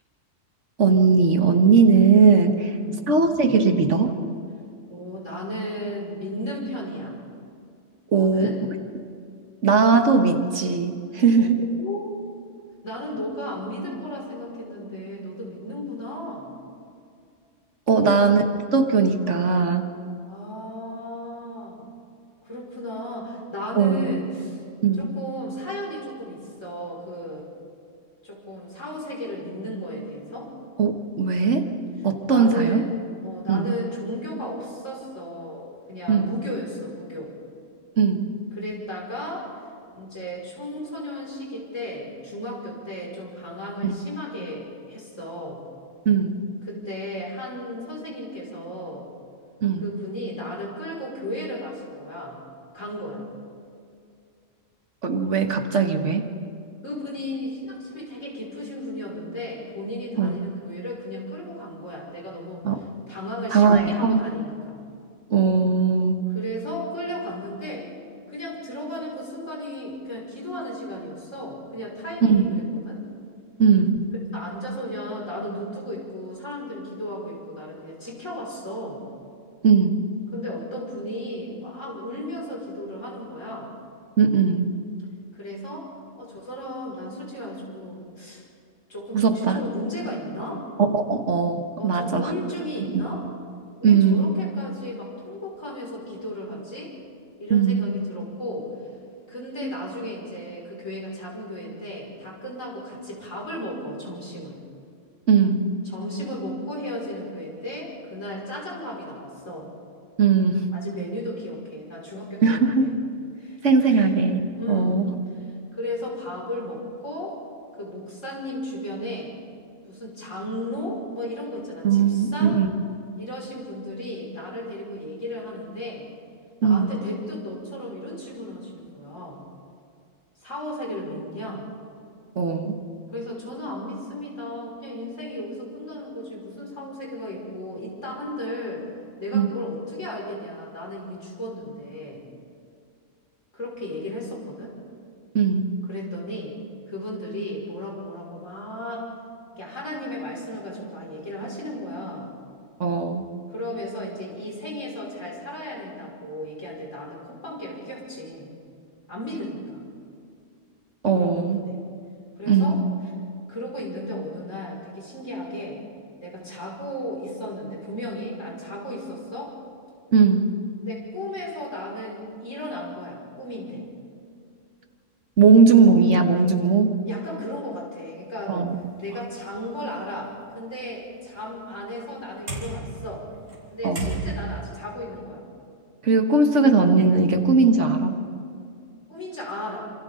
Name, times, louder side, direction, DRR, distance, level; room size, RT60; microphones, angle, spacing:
voice 1, 0.8-2.7 3.1-4.1 8.1-8.5 9.6-11.6 17.9-18.4 18.7-19.9 23.8-24.1 24.8-25.1 30.8-31.7 32.0-32.8 33.5-33.7 36.1-36.4 38.0-38.3 43.8-44.0 46.0-46.4 49.6-49.9 55.0-56.3 60.2-60.3 62.6-62.8 63.5-64.3 65.3-66.3 72.2-72.6 73.6-74.0 79.6-80.0 84.2-84.7 89.1-89.6 90.8-92.3 92.9-93.1 93.8-94.3 97.5-97.8 105.3-105.7 110.2-110.7 112.4-112.9 113.6-114.4 114.7-115.1 121.8-122.7 126.6-126.9 132.4-132.8 139.3-139.5 145.3-145.7 152.8-153.3 161.0-161.6 162.5-162.9 170.1-170.5 175.4-177.0 178.5-178.7 183.8-184.2 186.0-188.2, right 5 dB, 70° right, 6 dB, 1.7 m, -19 dB
voice 2, 2.5-3.1 4.9-7.2 8.1-8.6 11.4-12.1 12.8-16.5 17.9-18.3 20.3-21.9 22.4-24.6 25.0-27.4 28.2-30.5 32.3-32.9 33.2-37.3 38.5-39.7 40.0-45.6 46.6-49.1 49.8-52.4 52.7-53.3 56.8-62.6 63.1-64.8 66.3-67.9 68.3-73.0 74.3-79.0 80.3-83.7 85.3-85.9 86.2-88.4 88.9-90.7 91.8-93.2 93.8-96.9 97.4-98.7 99.3-104.6 105.8-109.7 110.7-112.9 113.4-114.1 114.6-115.0 115.7-117.3 117.8-119.4 119.9-122.6 123.2-126.0 126.6-129.4 130.4-131.6 133.1-138.8 139.2-142.3 143.5-144.8 145.9-146.5 146.9-149.1 149.5-152.3 153.5-158.5 159.1-159.8 161.1-161.8 162.4-162.8 163.5-165.8 166.2-169.5 170.8-173.8 177.0-178.6 179.0-183.3 183.7-185.5 189.1-189.8, left 1 dB, 80° left, -3 dB, 5.8 m, -34 dB
sound 1, 179.0-179.1 179.5-179.6 182.5-183.7 184.0-184.6, right 1 dB, 90° right, 3.8 m, -32 dB
28.0 x 26.5 x 3.8 m, 2.3 s
omnidirectional pair, 1.3 m